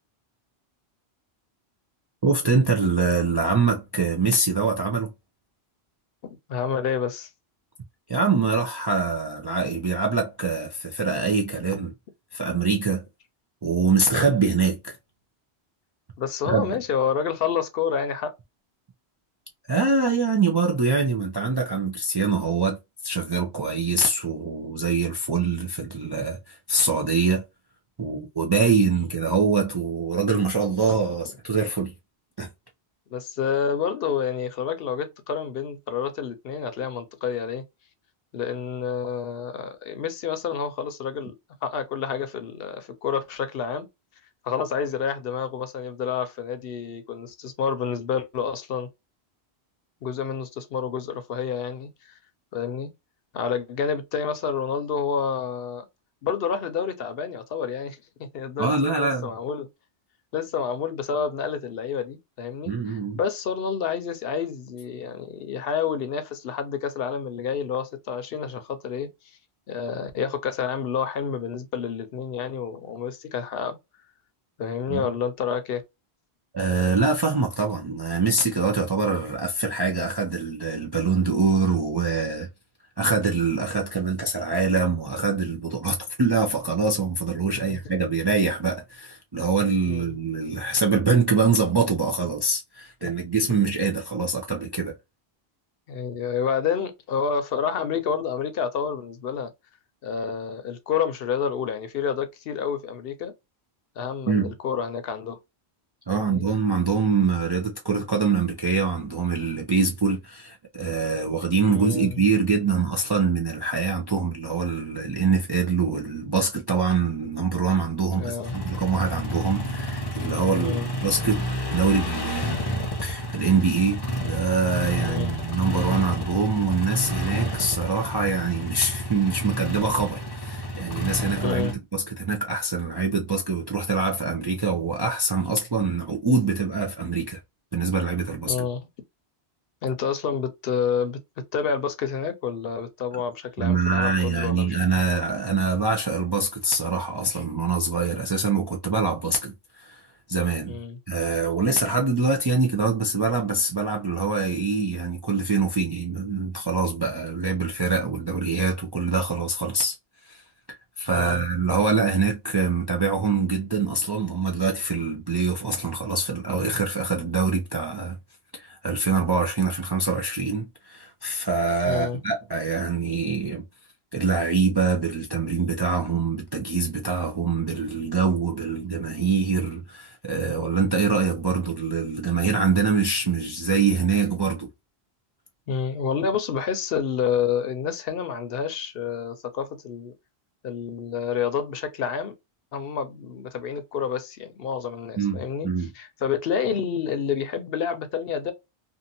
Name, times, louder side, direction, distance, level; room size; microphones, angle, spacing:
voice 1, 2.2-5.1 8.1-11.9 12.3-13.0 13.6-15.0 16.5-16.8 19.7-22.8 23.0-27.4 28.0-31.9 32.4-32.5 58.6-59.3 62.6-63.2 74.9-75.0 76.5-82.5 83.0-95.0 104.2-104.5 106.1-122.6 123.0-137.4 137.7-138.5 143.6-150.0 150.3-150.8 151.1-160.0 160.2-160.4 160.7-168.2 168.5-173.6 174.1-184.7 195.2-195.9, right 4 dB, 45° right, 0.3 m, -24 dB
voice 2, 6.5-7.3 16.2-18.3 33.1-37.6 38.3-41.3 41.6-43.9 44.4-48.9 50.0-52.1 52.5-52.9 53.3-55.8 56.2-59.7 60.3-69.1 69.7-73.8 74.6-75.8 87.5-87.8 89.9-90.1 93.0-93.1 93.6-93.7 95.9-99.5 100.0-103.3 104.0-105.4 106.1-106.4 111.7-112.2 118.1-118.6 120.6-120.9 125.0-125.4 131.4-131.7 138.5-138.8 139.8-141.2 141.5-144.8 150.7-151.0 161.1-161.4 171.8-172.2 185.7-190.1 190.6-192.4 192.7-198.5, left 7 dB, 70° left, 0.8 m, -28 dB
sound 1, 118.4-131.7, equal, 35° left, 0.4 m, -30 dB
2.6 x 2.4 x 2.6 m
omnidirectional pair, 1.1 m